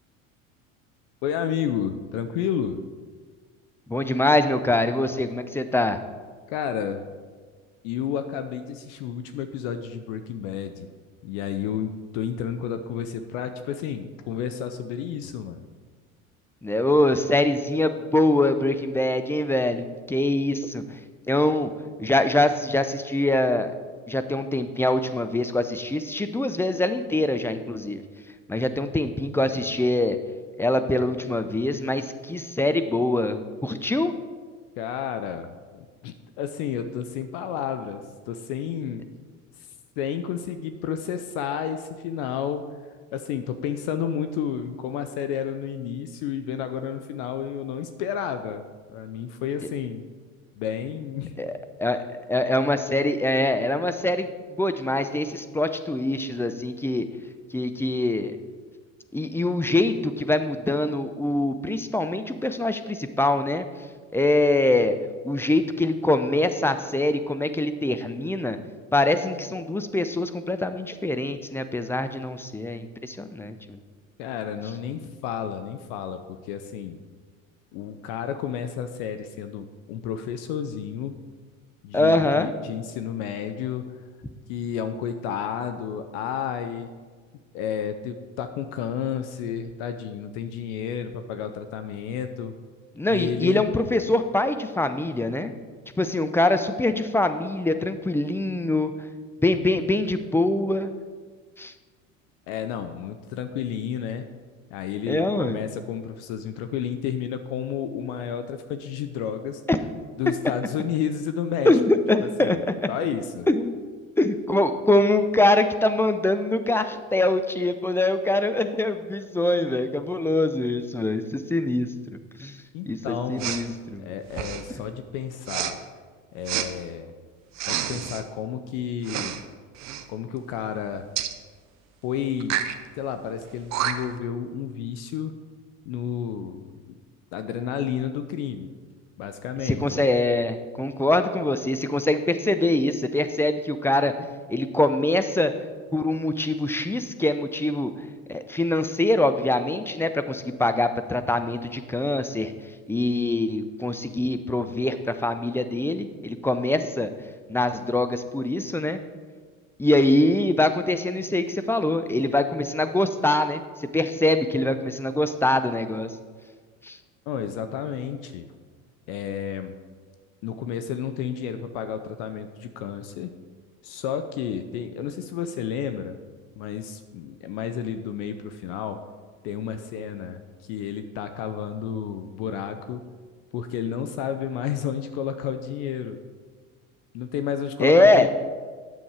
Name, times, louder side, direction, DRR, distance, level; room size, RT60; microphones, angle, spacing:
voice 1, 1.2-2.8 6.5-7.0 7.8-10.9 11.2-15.6 34.8-39.0 40.0-42.7 43.1-48.6 48.9-50.0 50.5-51.4 74.2-77.0 77.7-81.2 81.8-83.9 84.5-86.9 87.5-92.5 93.1-93.6 102.5-104.3 104.7-109.6 110.2-111.8 112.4-112.6 112.9-113.5 122.7-123.5 124.0-125.8 126.3-127.1 127.6-129.4 130.1-131.0 132.0-132.6 133.0-135.3 135.9-137.0 137.3-138.7 139.2-140.0 167.3-168.5 169.1-169.7 170.4-173.3 173.8-176.2 176.6-179.0 179.4-180.4 180.7-183.0 183.5-186.2 187.1-188.3, left 8 dB, 55° left, 9 dB, 0.7 m, -31 dB
voice 2, 3.9-6.0 16.6-21.0 21.3-21.7 22.0-23.7 24.1-28.0 28.5-30.2 30.6-34.1 51.4-51.5 51.8-54.3 54.6-57.1 57.5-58.4 59.1-63.7 64.1-65.0 65.2-68.6 68.9-73.8 81.9-82.5 93.0-95.5 96.0-98.9 99.4-100.9 101.6-101.7 105.1-105.6 109.7-109.8 111.6-112.8 113.5-113.8 114.2-122.6 122.9-124.1 139.6-145.5 145.9-152.5 152.9-157.1 157.5-159.0 159.8-166.2 166.8-167.0 187.8-188.3, left 2 dB, 5° left, 9 dB, 0.4 m, -24 dB
Respiratory sounds, 123.4-123.7 124.3-124.7 125.5-125.7 126.5-126.7 127.5-128.2 129.0-129.4 129.7-130.0 131.2-131.3 132.4-132.8 133.4-133.5 133.7-134.2, right 10 dB, 40° right, 0.8 m, -29 dB
9.2 x 7.2 x 4.8 m, 1.5 s
hypercardioid pair, 75°, 41 cm